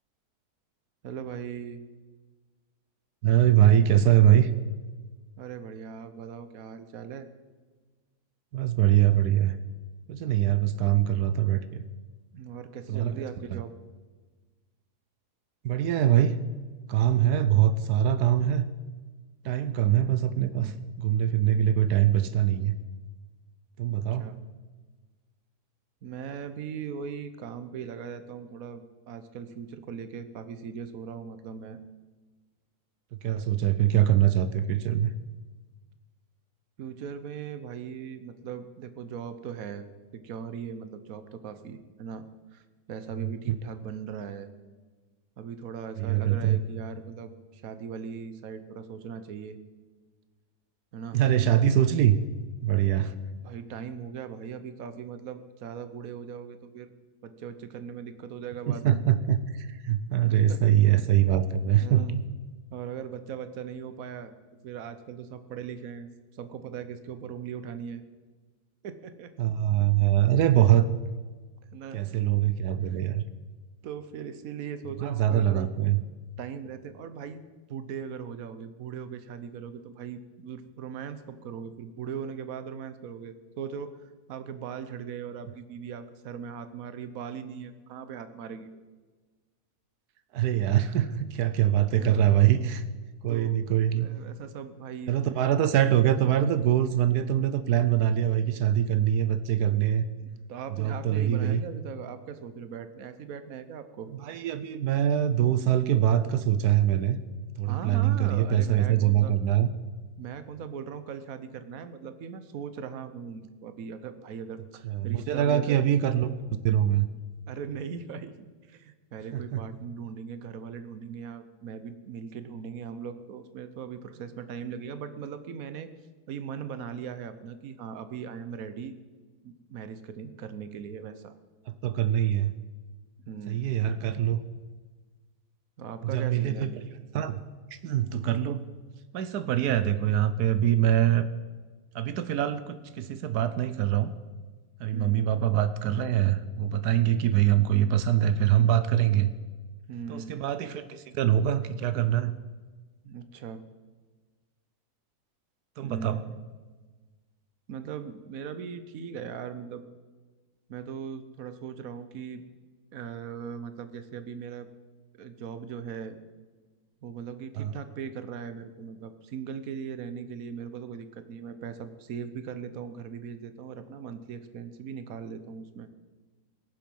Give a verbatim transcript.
Hello भाई। अरे भाई, कैसा है भाई? अरे बढ़िया, आप बताओ क्या हाल चाल है। बस बढ़िया बढ़िया है। कुछ नहीं यार, बस काम कर रहा था बैठ के। और कैसे चल तुम्हारा रही क्या है चल आपकी रहा है? जॉब। बढ़िया है भाई। काम है, बहुत सारा काम है। टाइम कम है बस अपने पास। घूमने फिरने के लिए कोई टाइम बचता नहीं है। तुम बताओ। अच्छा। मैं भी वही काम पे ही लगा रहता हूँ थोड़ा। आजकल फ्यूचर को लेके काफ़ी सीरियस हो रहा हूँ, मतलब मैं। तो क्या सोचा है फिर, क्या करना चाहते हो फ्यूचर में? फ्यूचर में भाई मतलब देखो, जॉब तो है, सिक्योर ही है, मतलब जॉब तो काफ़ी है ना। पैसा भी अभी ठीक ठाक हम्म, बन रहा है। अभी थोड़ा ऐसा बढ़िया लग फिर रहा तो। है कि यार मतलब शादी वाली साइड थोड़ा सोचना चाहिए, है ना। अरे शादी सोच ली? बढ़िया। भाई टाइम हो गया भाई, अभी काफी मतलब ज्यादा बूढ़े हो जाओगे तो फिर बच्चे बच्चे करने में दिक्कत हो जाएगा बाद में। अरे सही है, सही बात कर रहे है हो। ना। और अगर बच्चा बच्चा नहीं हो पाया तो फिर आजकल तो सब पढ़े लिखे हैं, सबको पता है किसके ऊपर उंगली उठानी है। आ, अरे बहुत। है ना। कैसे लोग हैं क्या बोले यार। तो फिर इसीलिए सोच रहा दिमाग हूँ ज्यादा अभी थोड़ा लगाते हैं। टाइम रहते और भाई बूढ़े अगर हो जाओगे, बूढ़े होके शादी करोगे तो भाई रोमांस कब करोगे, फिर बूढ़े होने के बाद रोमांस करोगे, सोचो। आपके बाल झड़ गए और आपकी बीवी आपके सर में हाथ मार रही है, बाल ही नहीं है तो कहाँ पे हाथ मारेगी वो। अरे यार क्या क्या बातें है कर ना। रहा है भाई। तो कोई नहीं कोई नहीं। वै- वैसा सब भाई। चलो तुम्हारा तो सेट हो गया, तुम्हारे तो गोल्स बन गए, तुमने तो प्लान बना लिया भाई कि शादी करनी है, बच्चे करने हैं। तो आपने जॉब तो आपने नहीं लगी बनाया गई। क्या अभी तक, आप क्या सोच रहे हो, बैठने ऐसे ही बैठना है क्या आपको। भाई अभी मैं दो साल के बाद का सोचा है मैंने। थोड़ी हाँ प्लानिंग करी हाँ, है, अरे पैसा मैं वैसा कौन जमा सा करना है। मैं कौन सा बोल रहा हूँ कल शादी करना है, मतलब कि मैं सोच रहा हूँ, मतलब अभी अगर भाई अगर अच्छा, मुझे रिश्ता भी लगा कि अगर। अभी कर लो कुछ दिनों में। अरे नहीं भाई, पहले कोई पार्टनर ढूंढेंगे, घर वाले ढूंढेंगे या मैं भी मिलके ढूंढेंगे हम लोग, तो उसमें तो अभी प्रोसेस में टाइम लगेगा, बट मतलब कि मैंने ये मन बना लिया है अपना कि हाँ अभी आई एम रेडी मैरिज करने करने के लिए वैसा। अब तो करना ही है। सही हम्म। है यार, कर लो। तो आपका जब क्या मिले सीन है कोई अभी। बढ़िया इंसान तो कर लो। भाई सब बढ़िया है, देखो यहाँ पे अभी मैं। अभी तो फिलहाल कुछ किसी से बात नहीं कर रहा हूँ। अभी मम्मी हम्म पापा बात कर रहे हैं, वो बताएंगे कि भाई हमको ये पसंद है, फिर हम बात करेंगे। तो उसके हम्म। बाद ही फिर डिसीजन होगा कि क्या करना है। अच्छा। तुम बताओ। हम्म। मतलब मेरा भी ठीक है यार, मतलब मैं तो थोड़ा सोच रहा हूँ कि अ, मतलब जैसे अभी मेरा जॉब जो है वो मतलब कि ठीक हाँ। ठाक पे कर रहा है मेरे को, मतलब सिंगल के लिए रहने के लिए मेरे को तो कोई दिक्कत नहीं है, मैं पैसा सेव भी कर लेता हूँ, घर भी भेज देता हूँ और अपना मंथली एक्सपेंस भी निकाल लेता हूँ उसमें।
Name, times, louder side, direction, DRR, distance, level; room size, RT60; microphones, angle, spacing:
voice 1, 1.0-1.8 5.4-7.3 12.3-13.7 19.9-20.1 23.9-24.4 26.0-31.8 36.8-39.8 40.1-42.2 42.5-44.5 45.4-49.6 50.9-51.2 53.4-56.9 57.2-59.0 60.2-60.6 61.8-62.2 62.7-64.3 64.6-68.0 68.8-69.3 70.3-70.7 71.7-72.0 72.8-73.0 73.8-75.7 76.4-77.4 77.7-88.8 91.9-92.3 93.3-95.2 100.2-104.1 107.6-109.3 110.2-115.8 117.5-118.3 118.7-125.9 126.3-128.9 129.4-131.3 133.3-133.7 135.8-136.7 144.9-145.3 149.9-150.4 153.0-153.6 155.8-156.3 157.7-159.8 160.7-162.4 162.9-164.7 165.1-166.2 167.0-175.9, right 7 dB, 65° right, 10 dB, 1.3 m, -39 dB
voice 2, 3.2-4.5 8.5-9.6 10.1-11.8 12.9-13.1 15.6-16.4 16.9-18.7 19.4-22.8 23.8-24.3 33.2-35.1 43.2-43.6 46.0-46.6 51.1-52.2 52.6-53.1 58.7-62.1 69.4-70.9 71.9-73.2 75.0-76.0 90.3-92.8 93.2-94.1 95.1-100.1 100.8-101.6 104.2-107.2 107.6-109.7 114.8-116.3 116.6-117.1 119.3-119.6 131.8-132.5 133.5-134.4 136.1-136.7 137.1-137.4 137.7-138.6 139.1-141.3 141.9-144.1 144.8-149.3 150.1-152.3 155.8-156.2 167.6-167.7, right 11 dB, 90° right, 12 dB, 1.2 m, -23 dB
22.0 x 7.5 x 5.4 m, 1.3 s
omnidirectional pair, 1.6 m